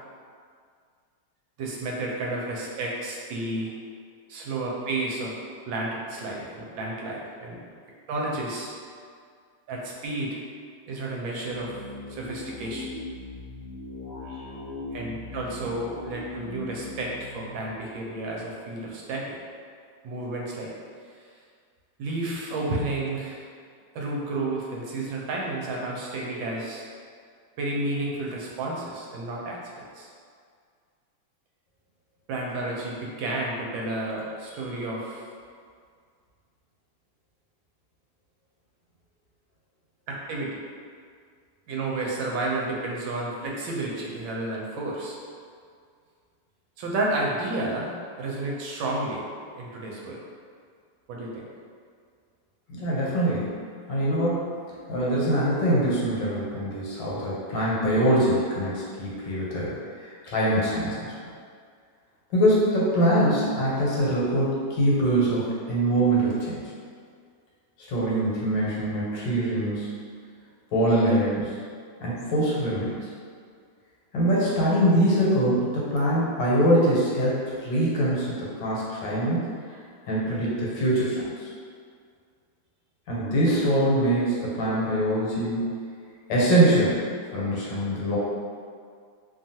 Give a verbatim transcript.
This method kind of respects the slower pace of plant's life and plant life and acknowledges that speed is not a measure of sophistication, and it also led to new respect for plant behavior as a field of study. Movements like leaf opening, root growth, and seasonal timings are now studied as very meaningful responses and not accidents. Plant biology began to tell a story of activity, you know, where survival depends on flexibility rather than force. So that idea resonates strongly in today's world. What do you think? Yeah, definitely. And you know what? Uh, there's another interesting development is how the plant biology connects deeply with the climate science as well. Because the plants act as a record keepers of environmental change, storing information on tree rings, pollen layers, and fossil remains. And by studying these records, the plant biologists help reconstruct the past climate and predict the future trends. And this role makes the plant biology essential for understanding the law.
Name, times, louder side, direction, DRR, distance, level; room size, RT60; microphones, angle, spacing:
voice 1, 1.6-3.7 4.3-5.3 5.7-7.7 8.1-8.7 9.7-10.4 10.9-11.7 12.1-12.9 14.9-19.4 20.0-20.7 22.0-23.5 23.9-26.9 27.6-29.6 29.9-30.1 32.3-35.3 40.1-40.5 41.7-45.2 46.8-49.2 49.6-50.2 51.1-51.4, right 2 dB, 80° right, -3 dB, 1.3 m, -31 dB
sound 1, 11.5-18.6, left 3 dB, 90° left, 0.7 m, -40 dB
voice 2, 52.7-53.6 53.9-54.4 54.9-59.7 60.0-61.1 62.3-66.6 67.8-69.9 70.7-71.5 72.0-73.0 74.1-79.4 80.1-81.5 83.1-85.6 86.3-87.0 87.3-88.2, right 1 dB, 75° left, -6 dB, 1.4 m, -23 dB
3.1 x 2.3 x 2.7 m, 2.1 s
omnidirectional pair, 2.1 m